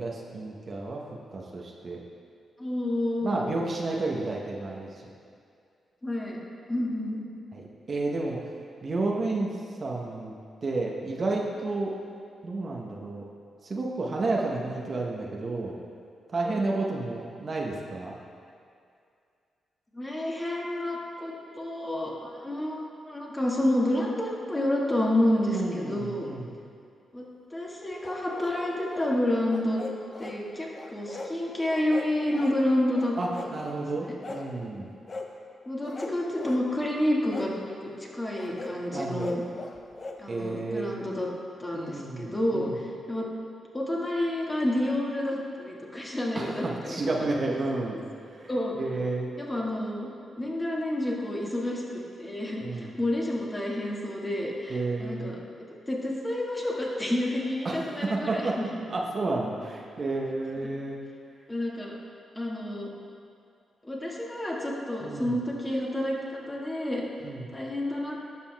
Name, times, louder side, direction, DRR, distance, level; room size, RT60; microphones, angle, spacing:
voice 1, 0.0-2.0 3.2-4.9 7.5-8.4 8.8-9.5 9.8-10.3 10.6-11.9 12.4-13.3 13.6-15.8 16.3-18.1 25.5-26.5 33.2-34.9 38.9-39.4 40.3-41.0 41.7-42.7 46.3-48.0 48.3-48.5 48.7-49.3 52.6-53.0 54.7-55.3 57.6-58.6 58.9-61.0 65.0-65.3 67.2-67.5, right 2 dB, 50° right, -2 dB, 0.8 m, -31 dB
voice 2, 2.6-3.5 6.0-6.4 6.7-7.2 16.4-16.6 19.9-26.3 27.1-27.2 27.5-29.8 30.2-33.5 34.0-34.1 35.7-37.5 37.8-39.4 40.2-41.3 41.6-43.2 43.7-47.3 48.5-48.7 49.4-50.1 50.4-55.4 55.9-58.7 61.5-61.9 62.3-62.9 63.8-67.0 67.5-68.2, left 1 dB, 25° left, -3 dB, 1.6 m, -29 dB
sound 1, 28.0-29.1 29.5-30.4 30.7-31.3 31.6-32.6 32.9-33.8 34.2-34.5 35.1-35.3 35.8-36.6 37.3-37.5 38.3-40.2, left 3 dB, 50° left, 0.6 m, -40 dB
11.5 x 5.5 x 2.2 m, 2.4 s
hypercardioid pair, 40°, 0 cm